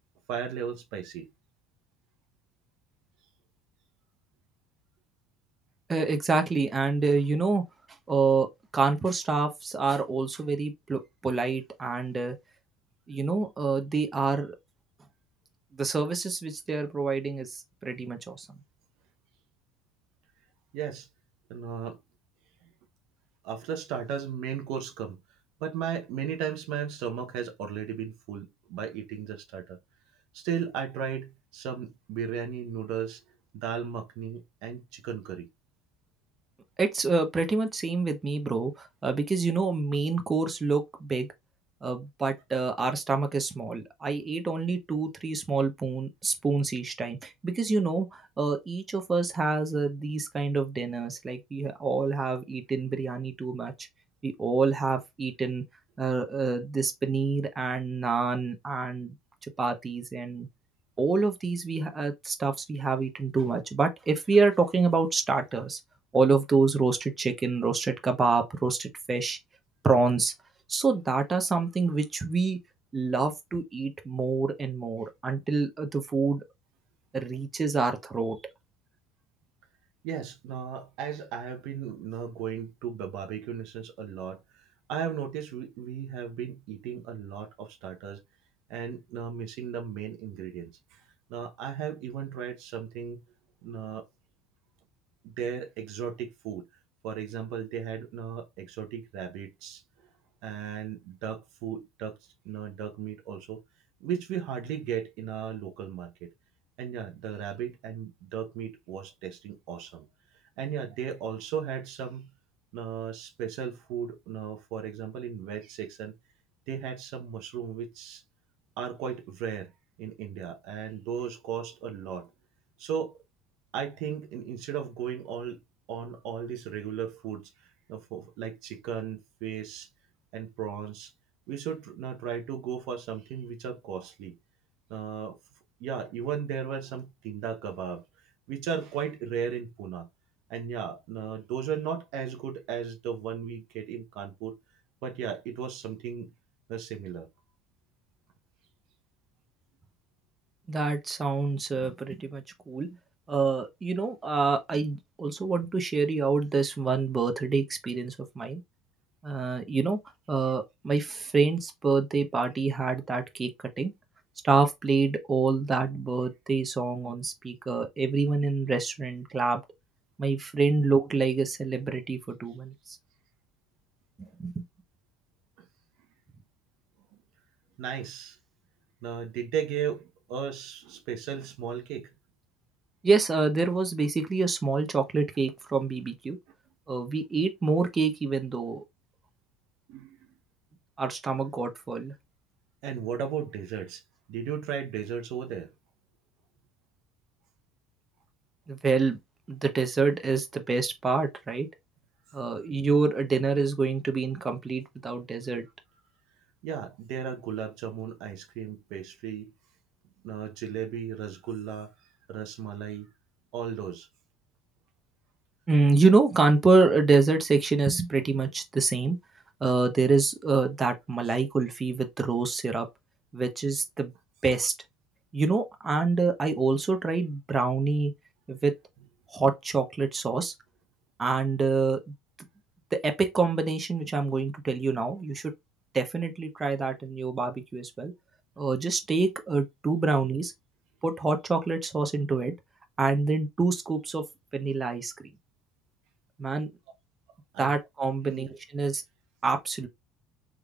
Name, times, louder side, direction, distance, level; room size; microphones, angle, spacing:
voice 1, 0.3-1.3 20.7-21.1 21.5-22.0 23.4-25.2 25.6-29.8 30.3-33.2 33.5-35.5 80.0-88.2 88.7-91.0 91.3-93.2 93.6-94.1 95.2-96.7 97.0-99.8 100.4-102.2 102.4-103.6 104.0-106.3 106.8-110.1 110.6-112.3 112.7-116.1 116.7-118.2 118.8-119.7 120.0-122.3 122.8-123.1 123.7-125.6 125.9-127.5 127.9-129.9 130.3-131.1 131.5-134.4 134.9-135.4 135.8-138.0 138.5-140.1 140.5-144.6 145.0-146.3 146.7-147.3 175.6-175.7 177.8-178.4 179.0-182.1 189.9-190.3 192.8-194.0 194.3-195.7 202.4-202.5 206.6-209.5 210.2-213.1 213.5-214.1 247.5-247.7 248.2-248.5, right 8 dB, 70° right, 0.7 m, -35 dB
voice 2, 5.9-7.6 8.1-12.4 13.1-14.6 15.7-18.5 36.8-41.3 41.8-53.7 54.2-55.6 56.0-59.1 59.6-60.5 61.0-65.8 66.1-69.4 69.8-70.3 70.7-72.6 72.9-76.4 77.1-78.4 150.7-152.9 153.3-158.6 159.2-160.0 160.3-163.5 163.8-163.9 164.4-169.6 170.2-173.0 174.2-174.6 183.0-186.4 186.9-188.8 191.0-192.1 198.7-199.2 199.5-201.7 202.3-205.6 215.7-219.2 219.6-222.9 223.3-224.1 224.4-224.7 225.3-228.1 228.5-228.7 229.3-230.5 231.2-232.1 232.9-235.4 235.9-238.1 238.6-240.5 241.0-242.5 243.0-244.2 244.5-245.1 246.4-246.7 247.6-248.5 248.7-249.0 249.4-249.9, right 4 dB, 25° right, 0.7 m, -27 dB
3.6 x 3.2 x 2.3 m
hypercardioid pair, 80°, 0 cm